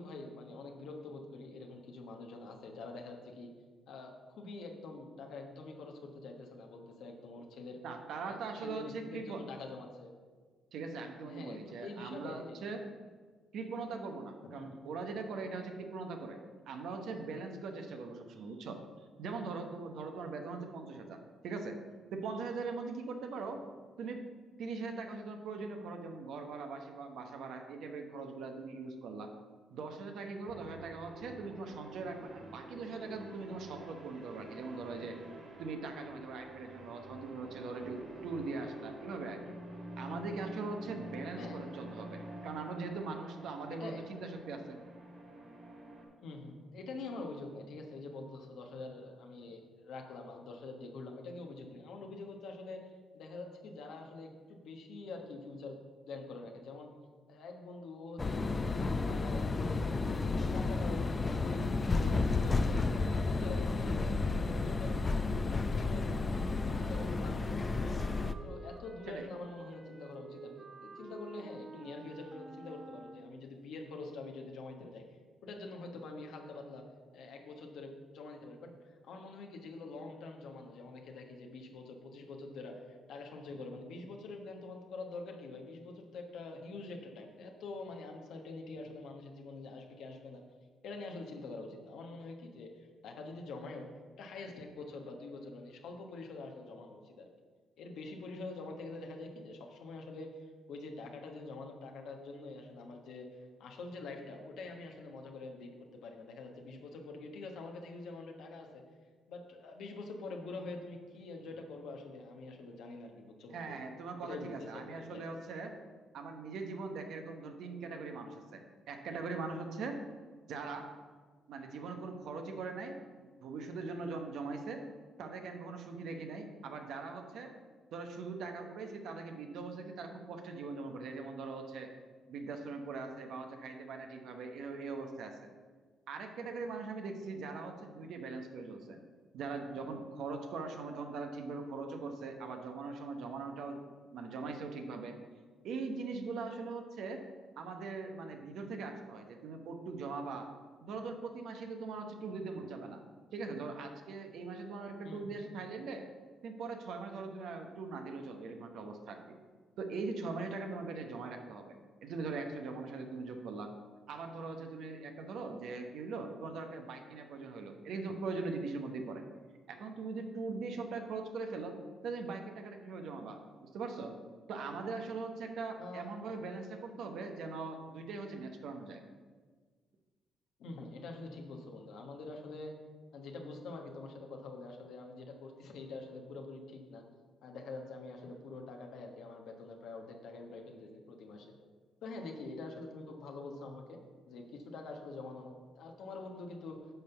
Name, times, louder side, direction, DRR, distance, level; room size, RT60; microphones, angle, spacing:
voice 1, 0.0-3.5 3.9-7.8 8.2-8.4 8.6-10.1 11.3-12.6 14.4-14.7 41.4-41.7 43.7-44.0 46.2-55.8 56.1-56.9 57.3-61.1 61.4-65.2 65.5-66.1 66.8-68.0 68.4-75.0 75.4-76.8 77.1-90.4 90.8-93.9 94.2-97.3 97.8-108.8 109.3-113.8 114.2-115.2 155.0-155.4 175.8-176.1 180.6-182.7 183.1-187.0 187.4-191.5 192.0-194.0 194.3-196.8, left 3 dB, 80° left, 2 dB, 1.1 m, -46 dB
voice 2, 7.8-9.5 10.7-12.8 13.5-16.4 16.7-18.8 19.2-21.8 22.1-23.6 24.0-24.2 24.6-29.3 29.7-35.2 35.6-39.6 40.0-44.8 69.1-69.3 113.5-115.7 116.1-120.0 120.5-120.9 121.5-123.0 123.4-124.8 125.2-127.5 127.9-131.9 132.3-135.4 136.1-139.0 139.3-143.8 144.1-145.2 145.6-147.2 147.6-150.5 150.8-153.0 153.3-156.1 156.4-159.4 159.8-161.7 162.0-163.7 164.1-169.2 169.7-174.2 174.5-179.0, right 4 dB, 75° right, 5 dB, 1.0 m, -41 dB
sound 1, 30.5-46.0, right 1 dB, 45° right, 2.7 m, -48 dB
sound 2, 58.2-68.3, left 3 dB, 30° left, 0.5 m, -32 dB
Wind instrument woodwind instrument, 66.2-73.6, right 3 dB, 30° right, 0.5 m, -51 dB
10.0 x 3.6 x 6.8 m, 1.5 s
cardioid pair, 90°, 0 cm